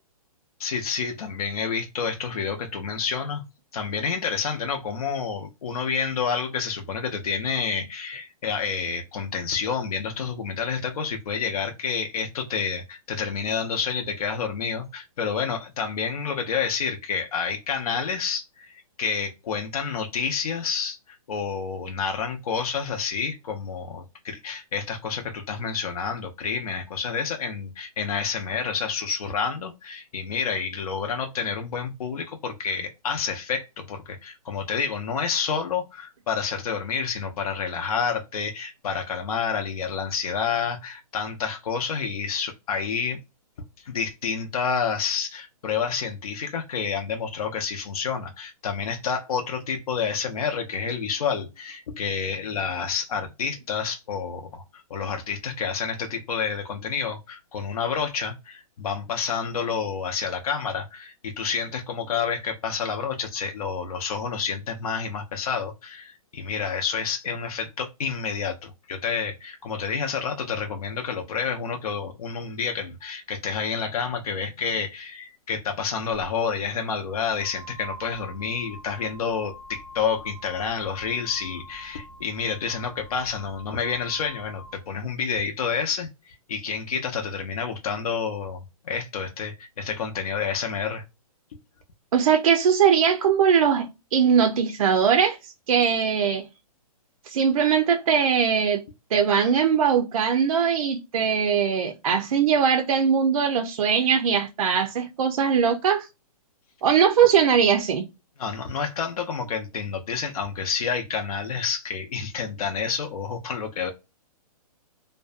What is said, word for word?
Sí, sí, también he visto estos videos que tú mencionas. También es interesante, ¿no? Como uno viendo algo que se supone que te tiene eh, eh, contención, viendo estos documentales, esta cosa, y puede llegar que esto te, te termine dando sueño y te quedas dormido. Pero bueno, también lo que te iba a decir, que hay canales que cuentan noticias o narran cosas así como cri- estas cosas que tú estás mencionando, crímenes, cosas de esas, en, en A S M R, o sea, susurrando y mira, y logran obtener un buen público porque hace efecto, porque como te digo, no es solo para hacerte dormir, sino para relajarte, para calmar, aliviar la ansiedad, tantas cosas y su- hay distintas pruebas científicas que han demostrado que sí funciona. También está otro tipo de A S M R, que es el visual, que las artistas o, o los artistas que hacen este tipo de, de contenido con una brocha van pasándolo hacia la cámara y tú sientes como cada vez que pasa la brocha se- lo- los ojos los sientes más y más pesados. Y mira, eso es un efecto inmediato. Yo te, como te dije hace rato, te recomiendo que lo pruebes uno que uno un día que, que estés ahí en la cama, que ves que, que está pasando las horas, ya es de madrugada y sientes que no puedes dormir, estás viendo TikTok, Instagram, los Reels y, y mira, tú dices, no, ¿qué pasa? No, no me viene el sueño. Bueno, te pones un videíto de ese y quién quita hasta te termina gustando esto, este, este contenido de A S M R. O sea que eso sería como los hipnotizadores que simplemente te, te van embaucando y te hacen llevarte al mundo de los sueños y hasta haces cosas locas. ¿O no funcionaría así? No, no, no es tanto como que te hipnoticen, aunque sí hay canales que intentan eso, ojo con lo que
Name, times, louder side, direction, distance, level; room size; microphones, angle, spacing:
voice 1, 0.6-3.4 3.7-21.0 21.3-43.2 43.8-54.6 54.9-91.0 108.4-113.9, left 6 dB, 70° left, 0.6 m, -29 dB
sound 1, 76.1-76.3 77.1-84.8, left 1 dB, 5° left, 0.3 m, -44 dB
voice 2, 92.1-95.4 95.7-96.4 97.3-98.8 99.1-106.1 106.8-108.0, right 7 dB, 65° right, 0.5 m, -21 dB
2.5 x 2.1 x 2.4 m
hypercardioid pair, 165°, 19 cm